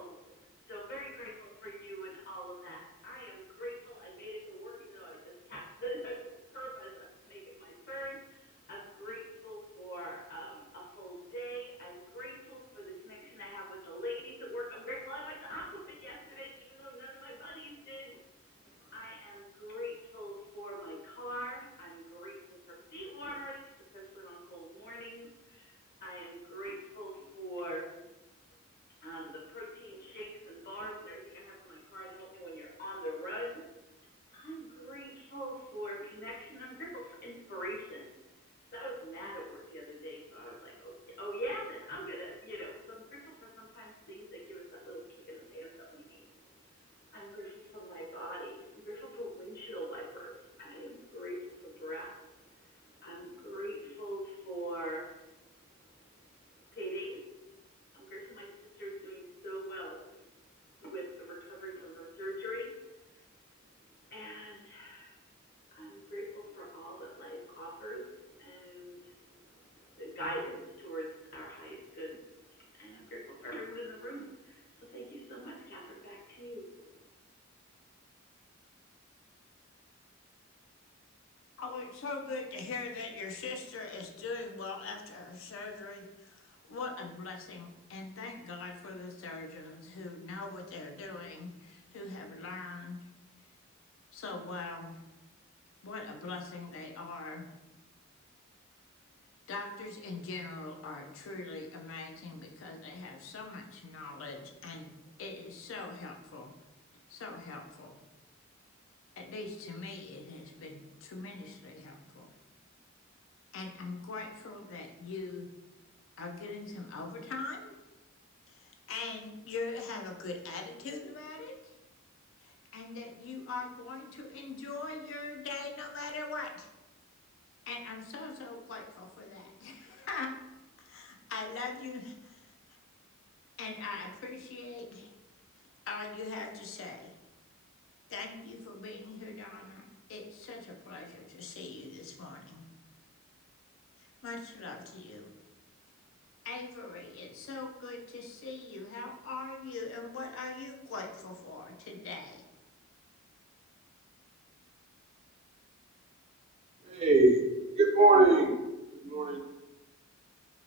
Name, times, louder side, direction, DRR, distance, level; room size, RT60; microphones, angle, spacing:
voice 1, 0.0-6.1 6.5-18.2 18.6-22.4 22.7-23.6 23.9-27.8 29.0-33.6 34.3-38.1 38.7-46.6 46.9-57.2 57.9-60.0 60.8-62.7 63.1-63.2 64.1-65.3 65.7-77.1, equal, 50° left, -3 dB, 0.9 m, -44 dB
voice 2, 81.6-93.0 94.1-95.0 95.8-97.5 99.5-104.9 105.2-106.5 107.1-108.0 109.2-112.3 113.5-115.5 116.2-117.8 118.5-121.7 122.4-126.7 127.7-130.4 130.8-132.5 133.6-135.1 135.9-137.1 138.1-142.7 144.2-145.3 146.4-152.4, left 3 dB, 65° left, 3 dB, 0.4 m, -42 dB
voice 3, 156.9-157.4 157.8-158.5 159.0-159.4, right 2 dB, 30° right, 3 dB, 0.3 m, -22 dB
3.0 x 2.8 x 2.5 m, 1.0 s
head